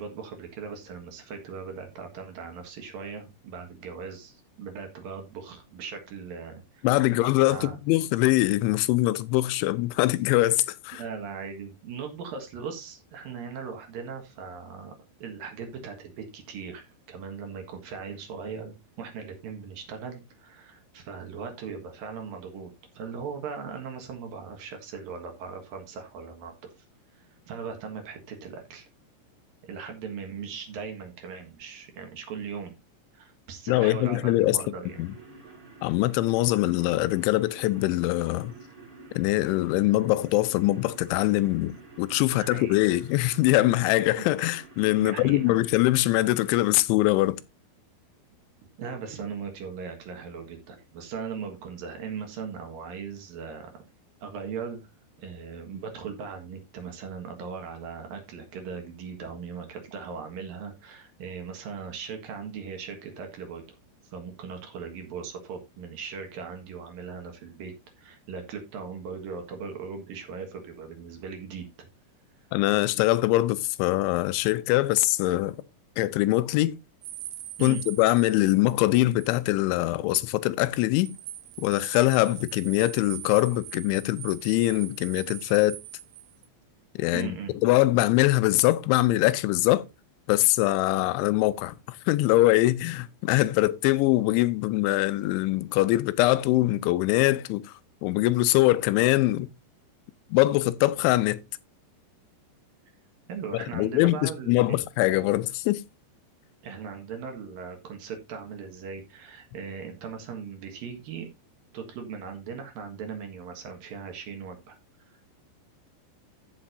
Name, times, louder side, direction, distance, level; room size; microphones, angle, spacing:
voice 1, 0.0-6.9 7.5-7.8 10.9-14.9 15.2-26.8 27.1-28.9 29.6-32.7 33.1-35.0 42.3-42.9 44.2-44.3 45.0-45.4 48.8-53.8 54.2-54.9 55.2-63.6 64.0-71.9 77.6-77.8 87.1-87.5 103.3-104.8 106.6-111.3 111.7-114.8 115.1-115.3, right 6 dB, 60° right, 2.9 m, -39 dB
voice 2, 6.8-11.0 33.7-34.6 35.0-35.1 35.8-38.5 39.1-47.4 72.5-75.6 76.0-76.8 77.6-81.2 81.6-85.8 87.0-87.4 87.6-89.8 90.3-97.7 98.0-99.5 100.3-101.4 103.7-105.8, left 17 dB, 90° left, 3.1 m, -23 dB
sound 1, 34.8-46.5, right 3 dB, 25° right, 6.3 m, -49 dB
sound 2, 77.0-79.4 79.7-79.8 80.8-86.5, right 12 dB, 80° right, 2.3 m, -42 dB
14.5 x 6.4 x 2.6 m
omnidirectional pair, 5.3 m